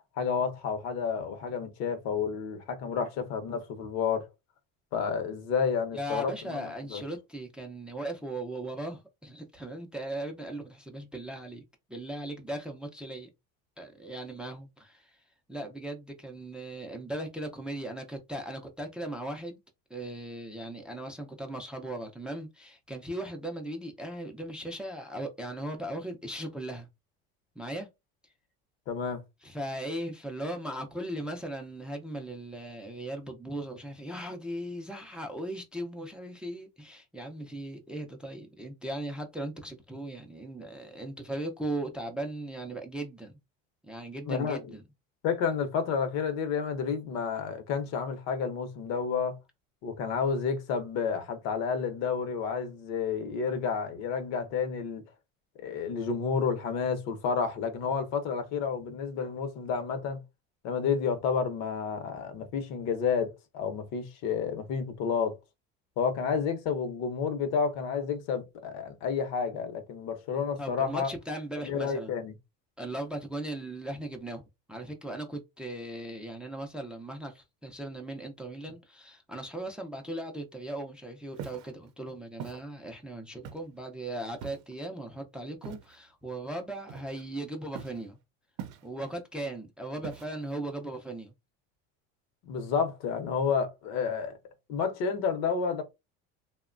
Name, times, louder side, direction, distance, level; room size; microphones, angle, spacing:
voice 1, 0.2-4.3 4.9-6.6 6.9-7.0 28.9-29.2 44.3-44.6 45.2-49.4 49.8-55.0 55.6-60.2 60.6-65.4 66.0-71.1 71.6-72.3 92.4-94.4 94.7-95.8, left 6 dB, 65° left, 0.8 m, -30 dB
voice 2, 5.9-11.6 11.9-13.3 13.8-15.2 15.5-19.6 19.9-26.9 27.6-27.9 29.4-43.4 43.9-44.8 70.6-72.2 72.8-74.4 74.7-88.2 88.8-91.3, right 1 dB, 5° right, 0.4 m, -38 dB
Walk footsteps, 81.3-81.7 82.4-82.6 83.4-83.8 84.4-84.8 85.6-86.0 86.9-87.3 87.7-88.1 88.6-89.1 90.0-90.5, right 8 dB, 65° right, 0.6 m, -43 dB
2.8 x 2.1 x 2.4 m
supercardioid pair, 120°, 29 cm